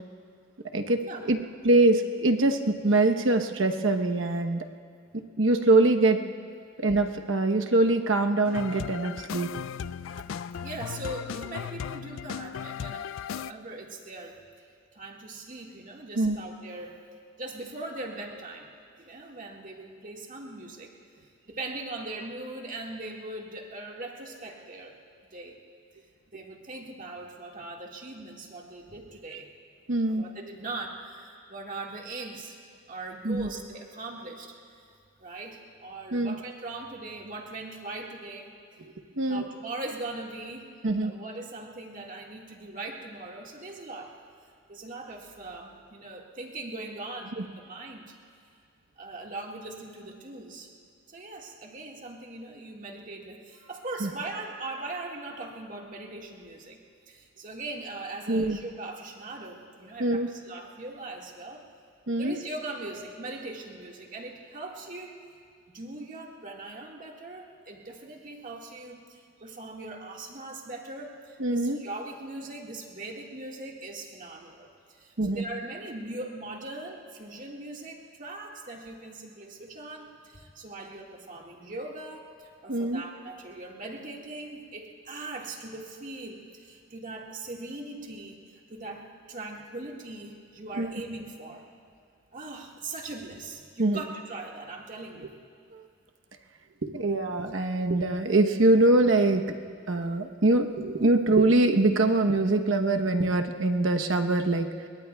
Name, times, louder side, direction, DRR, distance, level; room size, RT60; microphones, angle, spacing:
voice 1, 1.6-4.6 5.4-6.2 6.8-9.5 16.1-16.4 29.9-30.2 33.2-33.5 36.1-36.3 39.2-39.4 40.8-41.1 47.4-47.5 54.0-54.1 58.3-58.6 60.0-60.3 62.1-62.4 71.4-71.8 75.2-75.4 82.7-83.0 90.8-90.9 93.8-94.0 95.7-95.8 96.8-99.4 99.9-104.7, right 2 dB, 80° right, 4 dB, 1.0 m, -23 dB
sound 1, 8.4-13.5, left 8 dB, 80° left, 0.3 m, -37 dB
voice 2, 10.6-14.4 14.9-17.0 17.4-18.7 19.0-20.9 21.4-25.0 25.3-25.6 26.3-29.5 30.1-32.6 32.9-34.5 35.2-38.6 39.3-40.6 41.0-44.1 44.7-48.1 49.0-50.7 51.1-56.8 57.1-61.6 62.2-65.2 65.7-91.7 92.3-95.3, right 2 dB, 45° right, 0 dB, 1.9 m, -40 dB
28.0 x 22.5 x 2.3 m, 2.3 s
head